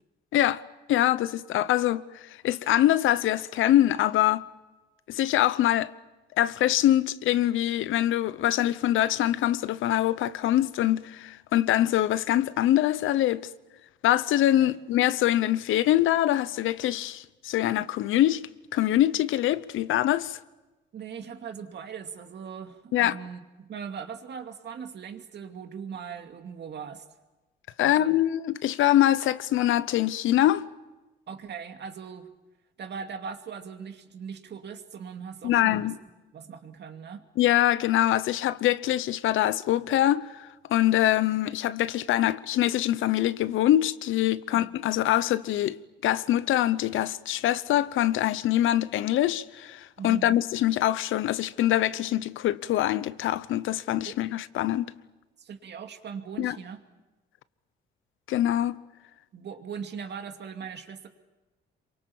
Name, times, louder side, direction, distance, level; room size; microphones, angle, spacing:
voice 1, 0.3-0.6 0.9-4.4 5.1-5.9 6.4-13.4 14.0-18.4 18.7-20.4 22.9-23.2 27.8-30.7 35.4-36.0 37.4-45.8 46.0-54.9 56.4-56.6 58.3-58.8, left 13 dB, 85° left, 0.9 m, -24 dB
voice 2, 20.9-27.1 27.8-28.2 31.3-32.3 32.8-35.9 36.3-37.2 44.5-44.7 50.0-50.4 54.2-54.3 55.4-56.8 59.3-61.1, right 6 dB, 60° right, 2.5 m, -40 dB
27.5 x 24.0 x 7.2 m
cardioid pair, 90°, 20 cm